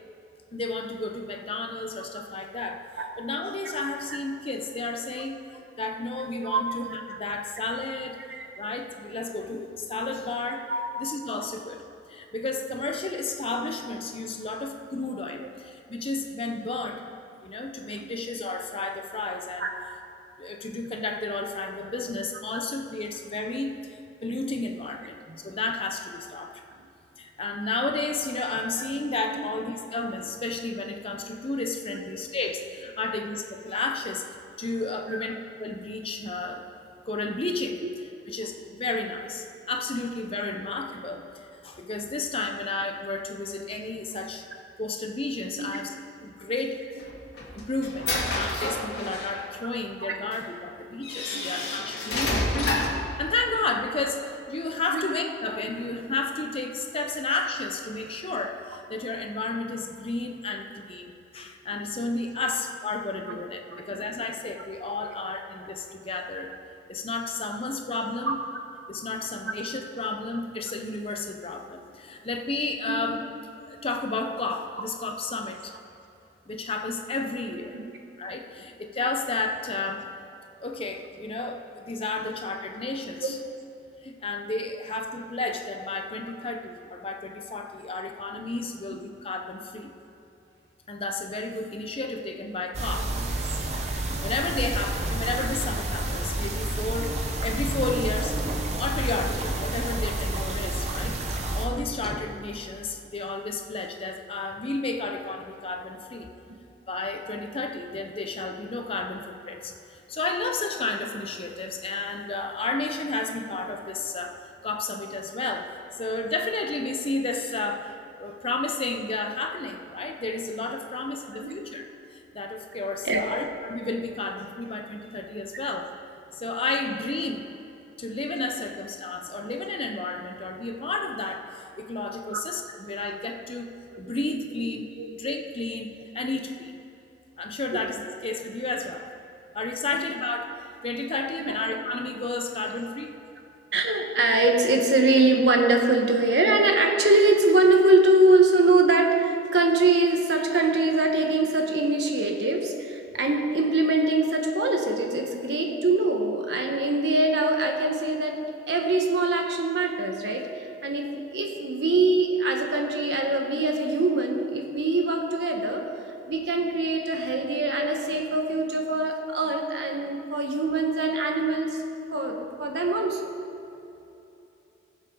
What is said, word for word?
They want to go to McDonald's or stuff like that. But nowadays, I have seen kids, they are saying that no, we want to have that salad, right? Let's go to salad bar. This is also good because commercial establishments use a lot of crude oil, which is when burnt, you know, to make dishes or fry the fries and uh, to do conduct their oil frying the business also creates very polluting environment. So that has to be stopped. And nowadays, you know, I'm seeing that all these governments, especially when it comes to tourist-friendly states, are taking special actions to uh, prevent coral bleach, uh, coral bleaching, which is very nice, absolutely very remarkable. Because this time, when I were to visit any such coastal regions, I have seen great improvement. Nowadays, people are not throwing their garbage on the beaches; they are actually, and thank God, because you have to wake up and you have to take steps and actions to make sure that your environment is green and clean. And it's only us who are going to do it, because as I said, we all are in this together. It's not someone's problem, it's not some nation's problem, it's a universal problem. Let me um, talk about COP, this COP summit, which happens every year, right? It tells that, um, okay, you know, these are the chartered nations, and they have to pledge that by twenty thirty or by twenty forty, our economies will be carbon free. And that's a very good initiative taken by COP. Whenever they happen, whenever this summit happens, maybe four, every four years, or periodically, whatever their tenure is, right? All these chartered nations, they always pledge that uh, we'll make our economy carbon free by twenty thirty, then there shall be no carbon footprints. So I love such kind of initiatives, and uh, our nation has been part of this uh, COP summit as well. So definitely we see this uh, promising uh, happening, right? There is a lot of promise in the future that of course uh, we will be carbon free by twenty thirty as well. So I dream to live in a circumstance or live in an environment or be a part of that ecological system where I get to breathe clean, drink clean, and eat clean. I'm sure that is the case with you as well. Are you excited about twenty thirty when our economy goes carbon free? Uh, it's it's really wonderful to hear, and actually it's wonderful to also know that countries, such countries, are taking such initiatives and implementing such policies. It's, it's great to know, and in the end, I, I can say that every small action matters, right? And if if we as a country and we as a human, if we work together, we can create a healthier and a safer future for Earth and for humans and animals, for, for them also.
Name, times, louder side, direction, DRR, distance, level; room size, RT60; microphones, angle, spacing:
voice 1, 0.5-2.8 3.2-5.4 5.8-8.2 8.6-10.6 11.0-11.8 12.1-17.0 17.4-19.7 20.4-23.7 24.2-25.2 25.4-26.6 27.2-34.2 34.6-36.6 37.1-44.4 44.8-45.9 46.2-46.8 47.5-52.5 53.2-66.5 66.9-68.4 68.9-73.2 73.6-75.7 76.5-77.8 78.2-80.1 80.6-83.4 84.0-89.9 90.9-93.1 94.2-97.2 97.4-98.4 98.8-106.3 106.9-121.8 122.1-125.9 126.3-127.5 128.0-133.7 134.0-134.9 135.1-136.8 137.4-139.1 139.5-140.5 140.8-143.1, left 3 dB, 35° left, 4 dB, 0.9 m, -32 dB
sound 1, 47.0-49.5 50.3-50.4 51.0-53.1, left 2 dB, 65° left, 2.1 m, -29 dB
sound 2, 92.7-101.7, right 1 dB, 40° right, 1.0 m, -29 dB
sound 3, 98.3-99.6 101.7-102.4, left 1 dB, ahead, 0.8 m, -41 dB
voice 2, 143.7-158.4 158.7-160.4 160.8-165.8 166.3-171.8 172.1-173.2, right 2 dB, 80° right, 3 dB, 1.3 m, -23 dB
20.0 x 7.3 x 3.9 m, 2.9 s
head